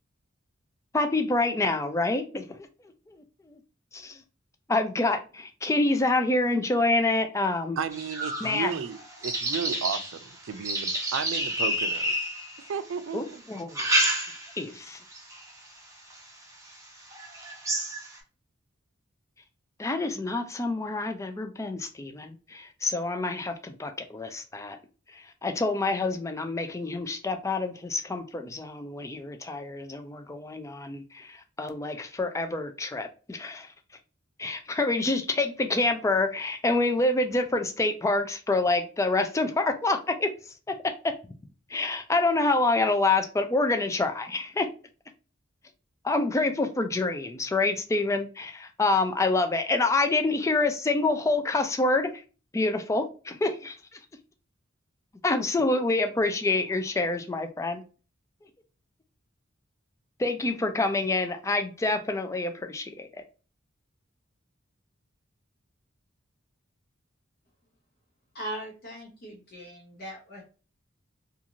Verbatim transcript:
Happy bright now, right? I've got kitties out here enjoying it. Um, I mean, it's man. really, it's really awesome to be in the. I'm in the Poconos. Ooh, nice. That is not somewhere I've ever been, Stephen. So I might have to bucket list that. I told my husband I'm making him step out of his comfort zone when he retires, and we're going on a like forever trip where we just take the camper and we live in different state parks for like the rest of our lives. I don't know how long it'll last, but we're going to try. I'm grateful for dreams, right, Stephen? Um, I love it. And I didn't hear a single whole cuss word. Beautiful. Absolutely appreciate your shares, my friend. Thank you for coming in. I definitely appreciate it. Oh, thank you, Jean. That was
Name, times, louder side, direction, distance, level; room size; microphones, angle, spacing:
voice 1, 0.9-2.5 3.1-3.2 3.5-3.6 3.9-4.2 4.7-7.8 8.4-8.7 13.1-13.8 14.6-15.0 19.8-24.8 25.1-33.7 34.4-40.3 41.7-44.7 46.0-52.1 52.5-53.7 55.2-57.8 60.2-63.1, left 2 dB, 15° left, 0.3 m, -27 dB
voice 2, 7.8-12.2 12.6-13.4, right 6 dB, 65° right, 0.4 m, -34 dB
sound 1, 7.9-12.9 13.5-14.7 15.1-15.5 16.1-16.2 16.7-16.8 17.1-18.2, right 1 dB, 15° right, 0.7 m, -30 dB
voice 3, 68.3-70.4, right 1 dB, 50° left, 0.8 m, -39 dB
2.5 x 2.4 x 2.8 m
head